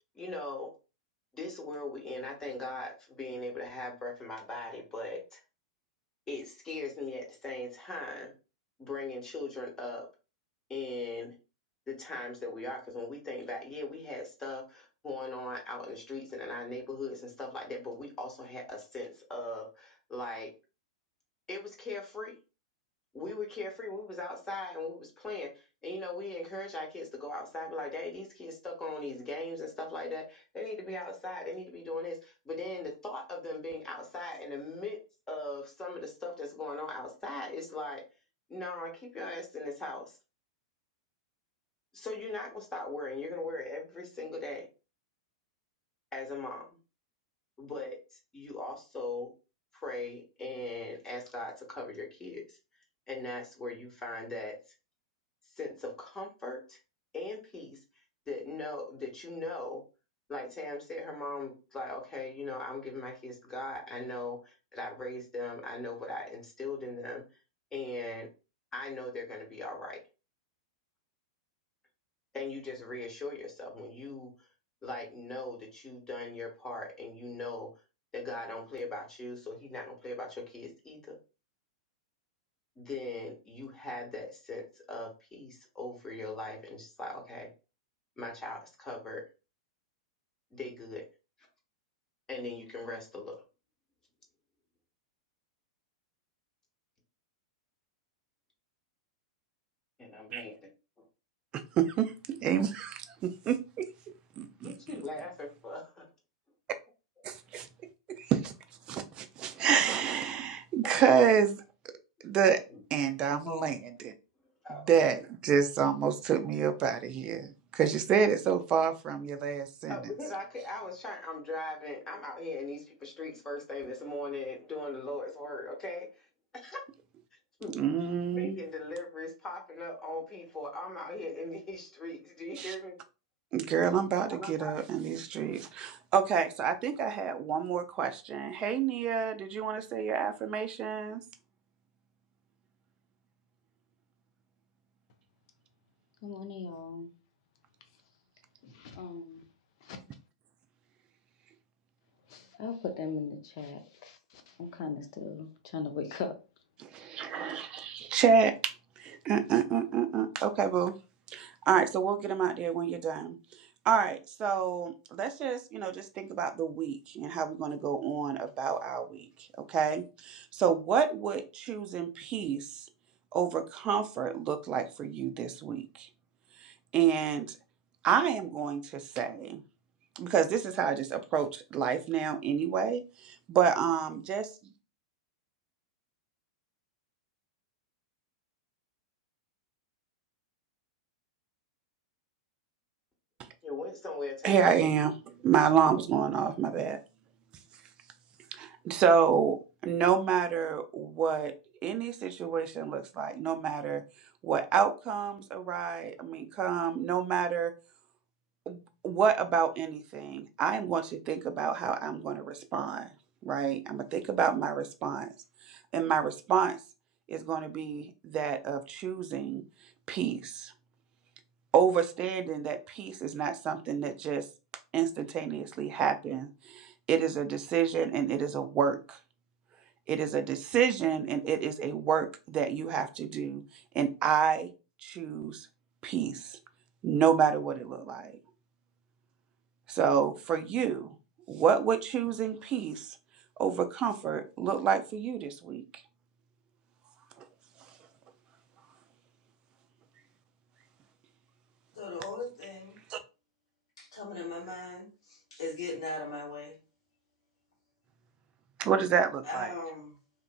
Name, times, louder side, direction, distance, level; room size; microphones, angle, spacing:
voice 1, 0.1-0.7 1.3-5.4 6.3-8.3 8.8-10.1 10.7-11.3 11.9-20.5 21.5-22.3 23.1-35.0 35.3-38.0 38.5-40.2 41.9-44.7 46.1-46.7 47.6-48.0 48.3-49.3 49.7-52.6 53.1-54.6 55.6-56.8 57.1-57.8 58.3-59.8 60.3-67.2 67.7-68.3 68.7-70.0 72.3-74.3 74.8-77.7 78.1-81.2 82.8-87.5 88.2-89.2 90.5-91.0 92.3-93.4 100.0-100.6 104.6-106.1 111.1-111.2 112.7-112.8 113.4-113.7 114.6-114.8 119.9-126.1 126.5-126.8 127.6-133.0 134.2-134.7 193.6-194.7, left 2 dB, 20° left, 1.0 m, -40 dB
voice 2, 101.5-103.9 104.4-104.8 107.2-107.7 108.2-108.5 108.9-111.6 112.2-112.6 112.9-113.8 114.0-114.1 114.9-120.0 127.7-128.6 132.6-132.7 133.5-141.2 156.8-158.7 159.0-160.9 161.3-163.4 163.9-169.3 169.7-172.8 173.3-176.1 176.6-177.5 178.0-179.6 180.2-184.5 194.4-197.0 198.5-199.6 199.8-201.5 201.8-204.0 204.4-207.7 208.7-213.1 213.4-215.3 215.7-216.8 217.3-219.6 220.1-220.7 221.7-224.4 224.9-229.2 230.1-233.6 233.9-234.7 235.0-235.7 236.0-236.6 237.0-238.3 239.9-241.1 241.5-243.2 243.6-245.8 253.1-253.2 258.8-259.7, right 7 dB, 30° right, 0.4 m, -29 dB
voice 3, 146.2-147.1 148.6-149.4 149.8-150.0 152.3-156.4, left 5 dB, 55° left, 0.6 m, -39 dB
voice 4, 251.9-253.0 254.0-256.8 259.4-260.2, left 2 dB, 70° left, 1.5 m, -39 dB
2.9 x 2.4 x 2.2 m
figure-of-eight pair, 100°, 3 cm